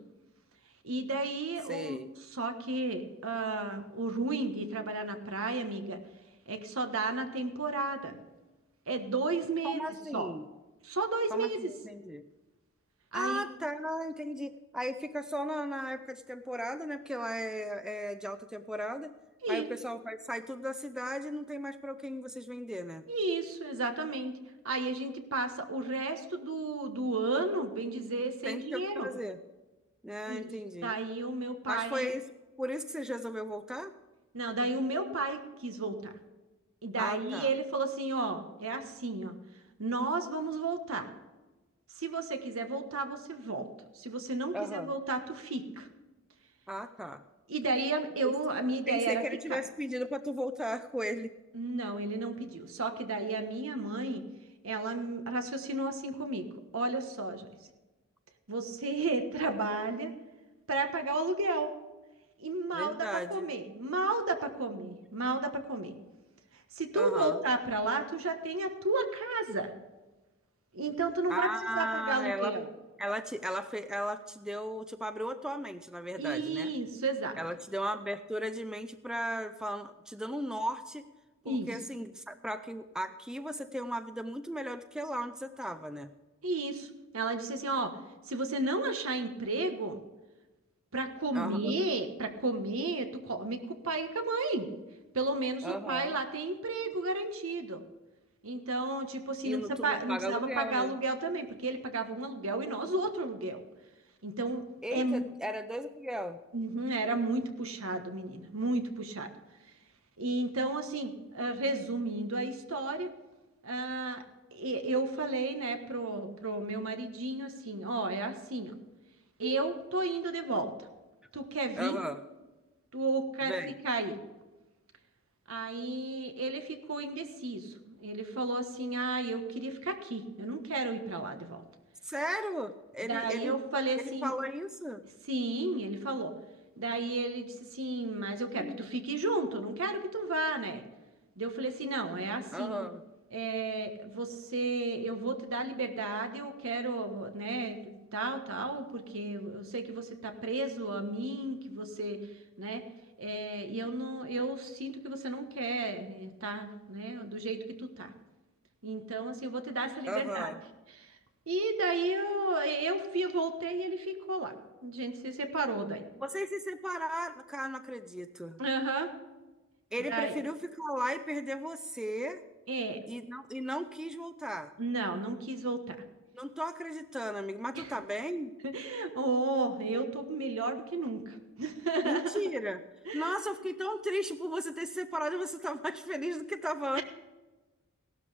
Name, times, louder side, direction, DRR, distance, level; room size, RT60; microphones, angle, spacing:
voice 1, 0.8-2.0 2.3-6.0 6.5-8.2 8.9-9.8 10.1-10.3 10.8-11.7 13.1-13.4 19.4-19.7 23.1-24.3 24.6-29.1 30.3-30.5 30.8-32.1 34.3-36.0 36.8-39.4 39.8-41.1 42.0-43.7 43.9-45.9 47.5-49.2 49.5-49.6 51.5-54.2 54.6-56.5 56.7-57.5 58.5-60.1 60.7-61.7 62.4-65.9 66.7-69.7 70.7-72.7 76.2-77.4 81.4-81.7 86.4-88.0 88.3-90.0 90.9-94.7 95.1-97.8 98.4-103.6 104.2-104.6 104.9-105.2 106.5-109.3 110.2-113.1 113.6-114.2 114.5-118.7 119.4-120.7 121.3-122.0 122.9-123.5 123.8-124.2 125.5-131.6 133.0-134.3 135.3-136.3 136.8-140.8 141.4-142.8 143.3-152.2 152.6-152.8 153.2-158.1 158.8-160.5 161.0-161.1 161.5-164.5 164.8-166.1 168.6-169.1 170.1-170.3 172.7-173.0 174.8-176.0 177.7-177.9 178.6-182.4 183.0-183.4 186.9-187.0, right 2 dB, 75° right, 7 dB, 1.4 m, -33 dB
voice 2, 1.7-2.1 9.6-10.5 11.3-12.2 13.1-19.1 19.5-23.0 28.4-29.4 30.0-31.0 31.7-32.3 32.6-33.9 37.0-37.5 44.5-44.9 46.7-47.2 48.2-48.3 48.9-51.4 62.7-63.5 66.9-67.4 71.3-72.5 73.0-76.7 77.4-81.0 81.5-86.1 91.3-91.8 95.6-96.2 99.4-100.9 104.8-106.4 121.8-122.2 123.4-123.7 132.0-133.6 134.0-135.0 138.6-138.8 142.5-143.0 160.1-160.6 166.2-168.6 169.9-172.4 173.1-174.7 176.3-178.5 182.0-182.8 183.1-187.0, equal, 5° right, 9 dB, 0.5 m, -36 dB
17.0 x 12.0 x 3.4 m, 1.1 s
head